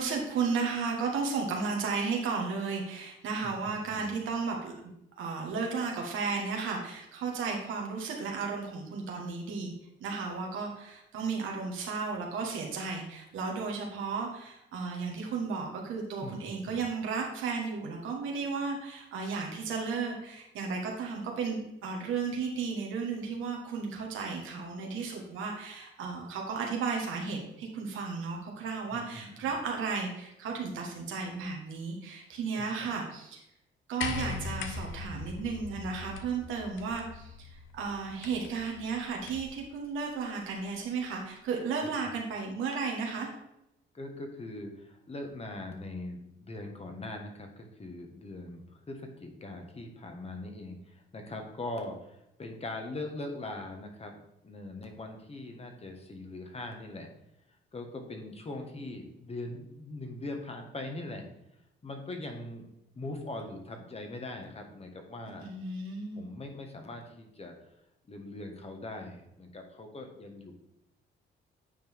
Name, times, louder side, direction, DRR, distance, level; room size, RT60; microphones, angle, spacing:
voice 1, 0.0-4.8 5.2-9.7 10.0-33.4 33.9-43.3 65.4-66.3, right 5 dB, 85° right, 0 dB, 1.5 m, -34 dB
voice 2, 3.4-4.1 16.2-16.8 28.9-29.5 32.5-32.9 43.9-54.2 54.4-57.1 57.7-61.2 61.8-62.7 62.9-65.5 66.2-67.5 68.1-70.6, left 2 dB, 30° left, 4 dB, 1.5 m, -41 dB
sound 1, 34.0-39.6 40.7-40.8, left 5 dB, 75° left, 0.8 m, -40 dB
9.0 x 4.5 x 3.6 m, 0.83 s
cardioid pair, 90°, 20 cm